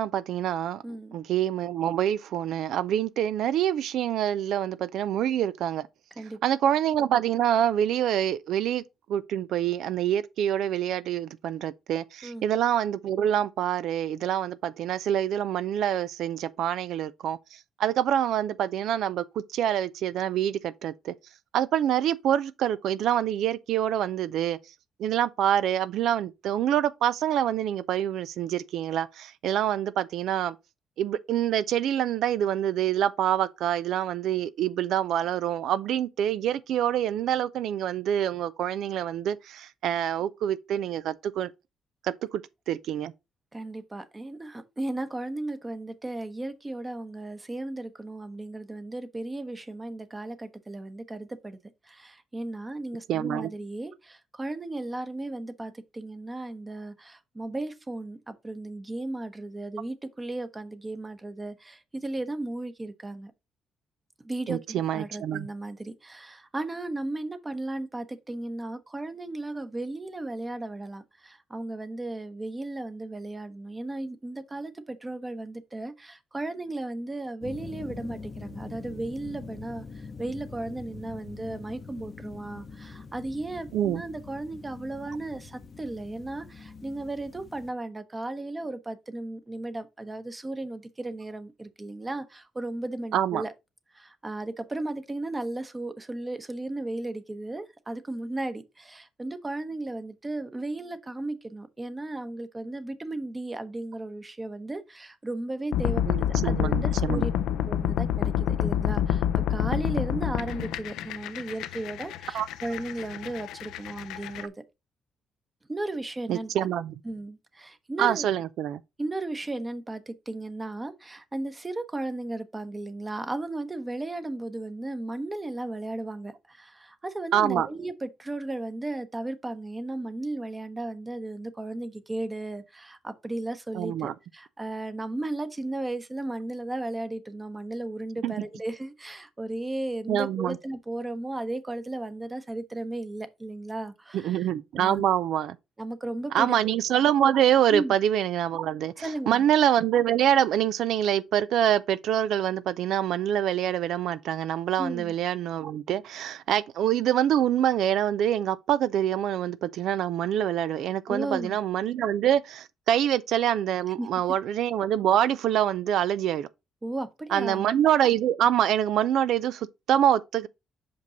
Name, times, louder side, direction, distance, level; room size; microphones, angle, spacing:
voice 1, 0.0-0.8 1.1-5.8 6.4-8.8 9.1-17.4 17.8-19.2 19.5-21.1 21.5-24.6 25.0-30.5 31.0-41.5 42.0-42.4 42.7-43.1 53.1-53.5 64.5-65.5 83.7-84.0 93.1-93.4 106.1-107.2 112.3-112.5 116.3-117.0 118.0-118.8 127.3-127.7 133.7-134.1 138.2-138.3 140.1-140.6 144.1-145.6 146.3-166.5 167.3-170.5, right 10 dB, 80° right, 0.4 m, -26 dB
voice 2, 0.8-1.2 6.2-6.4 12.2-12.4 43.5-51.6 51.9-63.3 64.2-93.5 93.9-107.3 107.7-109.2 109.5-114.5 115.7-116.5 117.0-118.3 119.0-144.5 144.7-145.1 145.8-146.6 147.7-147.9 149.0-149.5 154.8-155.1 161.1-161.6 164.0-164.1 166.8-167.7, right 2 dB, 20° right, 0.9 m, -35 dB
sound 1, 77.4-87.7, left 4 dB, 40° left, 0.7 m, -44 dB
sound 2, 105.7-114.5, left 10 dB, 90° left, 0.4 m, -28 dB
5.4 x 5.2 x 3.8 m
cardioid pair, 90°, 0 cm